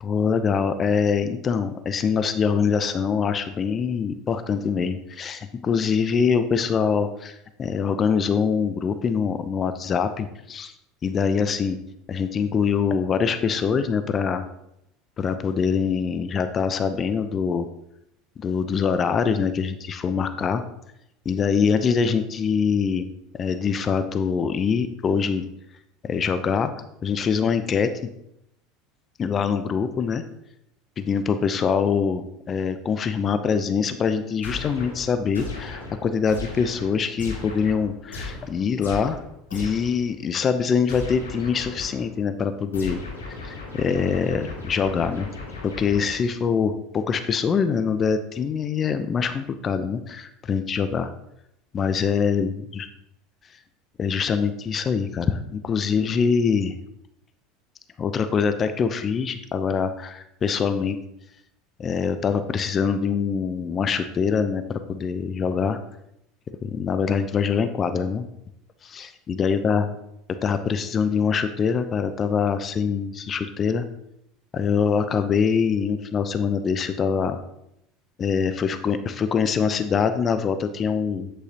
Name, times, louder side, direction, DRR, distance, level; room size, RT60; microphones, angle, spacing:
voice 1, 0.0-10.7 11.0-11.8 12.1-14.5 15.2-17.7 18.4-20.6 21.2-23.1 23.3-25.5 26.0-28.1 29.2-30.2 31.0-39.2 39.5-43.0 43.3-45.3 45.6-51.1 51.7-52.9 54.0-56.8 58.0-61.0 61.8-65.8 66.6-68.3 68.8-69.9 70.4-73.8 74.5-77.4 78.2-81.3, left 6 dB, 35° left, 10 dB, 0.6 m, -24 dB
sound 1, 34.4-40.0 40.9-42.2 42.7-46.4, left 3 dB, 80° left, 2.3 m, -37 dB
9.2 x 8.0 x 2.9 m, 0.80 s
figure-of-eight pair, 75°, 0 cm